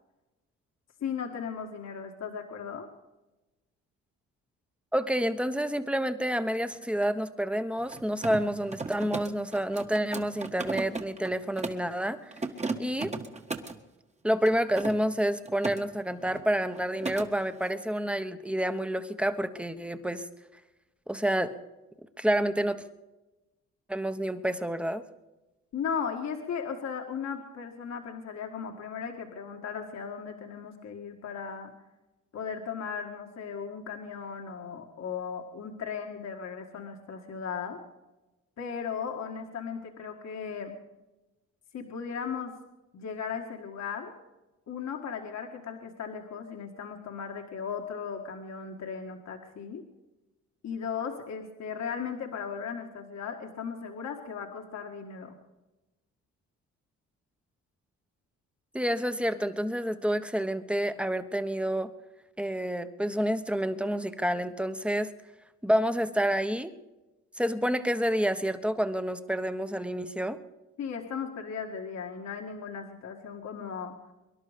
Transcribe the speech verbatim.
si no tenemos dinero, ¿estás de acuerdo? Ok, entonces simplemente a media ciudad nos perdemos, no sabemos dónde estamos, no, sab- no tenemos internet, ni teléfonos, ni nada. Y lo primero que hacemos es ponernos a cantar para ganar dinero. Va, me parece una il- idea muy lógica porque, pues, o sea, claramente no tenemos ni un peso, ¿verdad? No, y es que, o sea, una persona pensaría como primero hay que preguntar hacia dónde tenemos que ir para poder tomar, no sé, un camión o, o un tren de regreso a nuestra ciudad, pero honestamente creo que si pudiéramos llegar a ese lugar, uno, para llegar, ¿qué tal que está lejos y necesitamos tomar de que otro camión, tren o taxi? Y dos, este, realmente para volver a nuestra ciudad, estamos seguras que va a costar dinero. Sí, eso es cierto. Entonces estuvo excelente haber tenido eh, pues un instrumento musical. Entonces vamos a estar ahí. Se supone que es de día, ¿cierto? Cuando nos perdemos al inicio. Sí, estamos perdidas de día y no hay ninguna situación como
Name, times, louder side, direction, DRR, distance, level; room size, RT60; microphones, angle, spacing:
voice 1, 1.0-2.9 25.7-31.7 32.3-37.8 38.6-40.7 41.7-42.5 42.9-44.1 44.7-49.8 50.6-55.4 70.8-73.9, left 6 dB, 60° left, 3 dB, 1.9 m, -36 dB
voice 2, 4.9-12.2 12.8-13.1 14.2-20.2 21.1-21.5 22.2-22.8 23.9-25.0 58.7-61.9 62.4-65.1 65.6-66.7 67.4-70.4, equal, 5° right, 10 dB, 1.1 m, -28 dB
Mechanisms, 7.8-11.9 12.3-13.8 14.4-15.8 16.1-16.4 16.7-17.3, right 3 dB, 20° right, 1.6 m, -36 dB
24.0 x 11.5 x 5.2 m, 1.1 s
cardioid pair, 90°, 30 cm